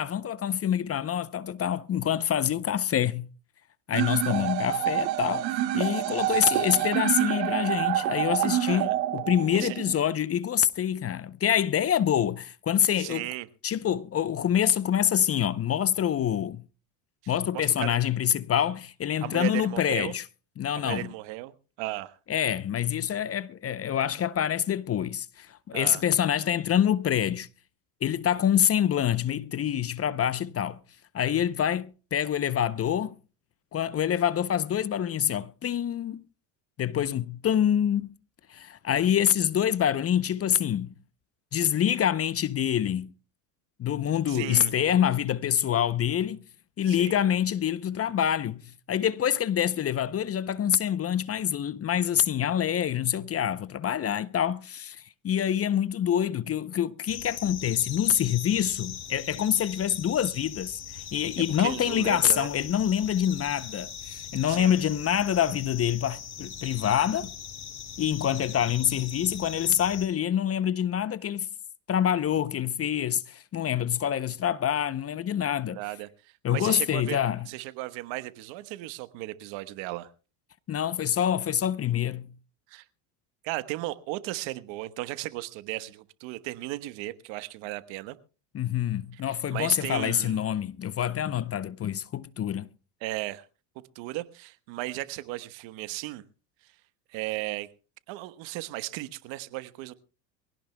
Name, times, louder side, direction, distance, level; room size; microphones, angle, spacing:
voice 1, 0.0-3.3 3.9-5.5 5.7-13.2 13.6-16.6 17.3-20.2 20.6-21.1 22.3-27.5 28.0-30.8 31.1-33.2 33.7-36.2 36.8-38.1 38.5-40.9 41.5-43.1 43.8-46.4 46.8-67.3 68.0-71.5 71.9-75.8 76.4-77.5 80.7-82.3 88.5-92.7, left 9 dB, 30° left, 0.7 m, -26 dB
sound 1, 3.9-9.9, right 12 dB, 85° right, 1.7 m, -27 dB
voice 2, 8.7-9.0 9.5-9.8 13.0-13.5 17.2-18.0 19.2-20.1 20.8-22.2 25.7-26.0 44.3-44.7 46.9-47.2 61.6-62.5 64.5-64.7 75.7-77.2 77.5-80.1 82.7-82.8 83.4-88.2 89.1-90.4 93.0-93.5 93.9-96.2 96.6-96.7 97.1-97.7 98.1-99.9, right 18 dB, 65° right, 1.3 m, -36 dB
sound 2, 57.1-70.1, left 8 dB, 50° left, 7.9 m, -41 dB
23.5 x 17.0 x 2.2 m
supercardioid pair, 90°, 50 cm